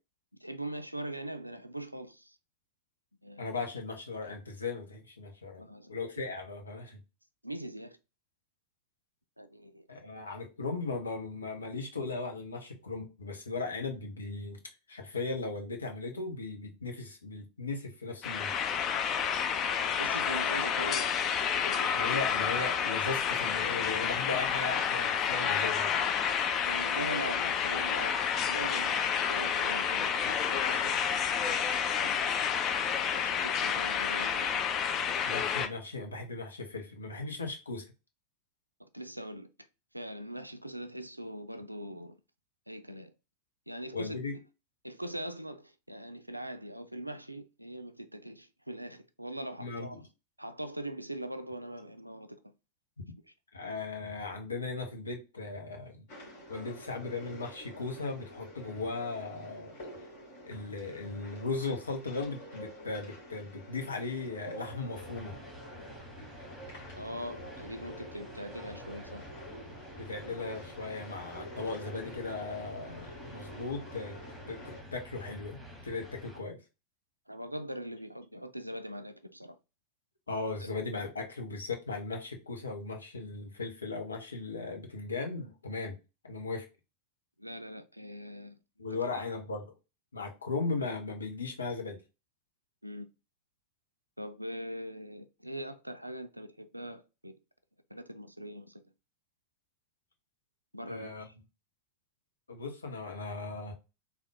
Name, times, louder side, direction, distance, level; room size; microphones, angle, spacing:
voice 1, 0.4-2.4 3.2-3.5 5.6-5.9 7.4-8.0 9.4-10.1 19.9-21.0 21.6-22.1 25.4-25.7 26.7-28.2 28.5-31.1 31.5-31.7 32.0-32.2 33.1-34.6 38.8-39.5 39.9-42.2 42.7-43.1 43.7-44.2 44.8-50.0 50.4-52.5 66.9-69.2 77.3-79.6 80.6-80.7 87.4-88.6 89.1-89.2 92.8-93.1 94.2-97.3 97.9-98.9 100.7-101.3, right 1 dB, 90° right, 0.4 m, -41 dB
voice 2, 3.4-7.0 9.9-14.6 14.9-18.5 21.9-26.0 35.2-37.9 43.9-44.4 49.6-50.1 53.5-56.1 56.5-59.8 60.5-65.4 70.0-74.2 74.5-76.6 80.3-85.9 86.2-86.7 88.8-89.7 90.1-92.0 100.9-101.3 102.5-103.7, left 3 dB, 75° left, 0.8 m, -37 dB
sound 1, 18.2-35.7, left 7 dB, 30° left, 0.4 m, -30 dB
sound 2, 56.1-74.8, equal, 50° left, 1.7 m, -48 dB
sound 3, 64.9-76.4, equal, 5° right, 1.2 m, -49 dB
3.6 x 2.4 x 3.4 m
figure-of-eight pair, 90°, 0 cm